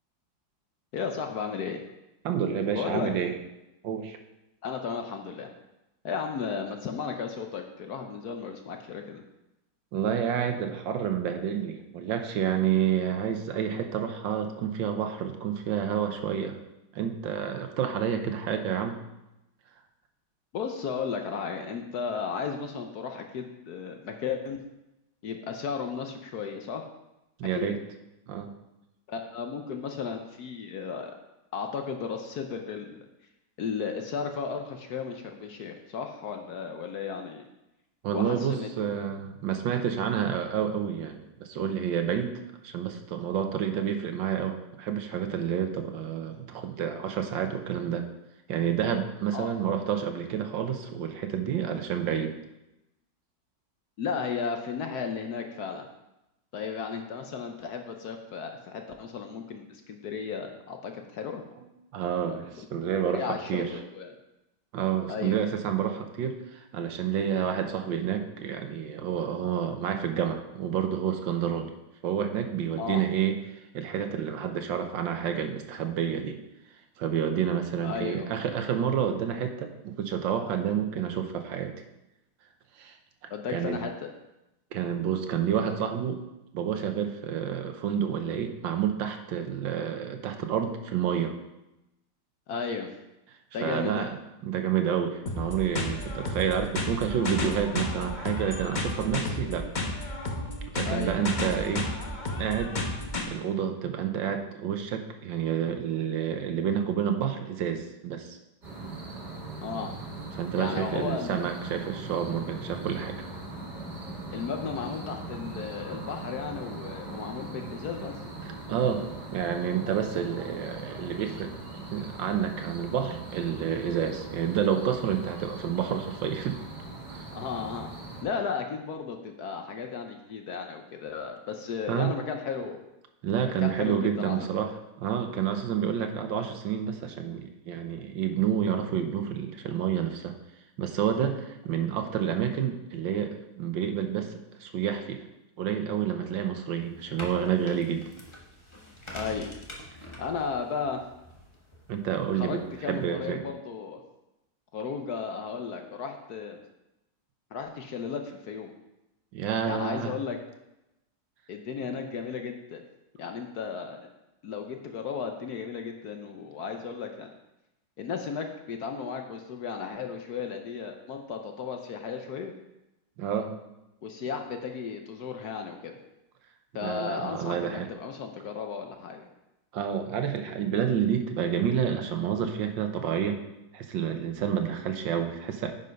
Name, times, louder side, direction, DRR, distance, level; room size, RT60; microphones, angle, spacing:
voice 1, 0.9-1.8 2.7-3.1 4.6-5.5 6.0-9.2 20.5-24.6 25.2-26.8 27.5-27.7 29.1-31.1 31.5-33.0 33.6-37.4 38.1-38.8 49.3-49.5 54.0-55.9 56.5-61.4 63.1-64.1 65.1-65.4 72.8-73.0 77.8-78.3 83.3-84.1 92.5-92.9 93.5-94.1 100.9-101.2 109.6-109.9 110.6-111.5 114.3-118.2 127.3-127.9 128.2-132.8 133.6-134.4 149.1-149.5 150.2-151.0 152.4-154.0 154.7-156.6 157.5-158.7 159.7-160.4 161.5-162.8 163.2-164.1 164.4-167.3 168.0-172.5 174.0-176.0 176.7-179.2, left 6 dB, 65° left, 5 dB, 1.2 m, -34 dB
voice 2, 2.2-3.4 3.8-4.2 9.9-16.6 16.9-19.0 27.4-27.8 28.3-28.5 38.0-48.0 48.5-52.3 61.9-63.7 64.7-71.7 72.0-73.4 73.7-76.4 77.0-81.7 82.8-82.9 83.2-83.8 84.7-86.2 86.5-91.4 93.6-94.2 94.4-99.7 100.7-102.8 103.3-108.4 110.4-113.3 118.7-119.0 119.3-121.5 121.9-126.6 127.1-127.3 131.9-132.1 133.2-140.3 140.8-145.2 145.6-148.0 151.9-152.6 152.9-153.4 159.3-160.1 173.2-173.5 176.8-177.9 179.7-183.4 183.7-185.7, right 8 dB, 85° right, 6 dB, 1.6 m, -29 dB
sound 1, 95.3-103.3, left 2 dB, 35° left, 0.8 m, -32 dB
sound 2, 108.6-128.2, right 3 dB, 60° right, 3.0 m, -40 dB
sound 3, 146.8-153.0, left 1 dB, 20° left, 1.2 m, -46 dB
9.5 x 5.4 x 5.3 m, 0.93 s
omnidirectional pair, 2.0 m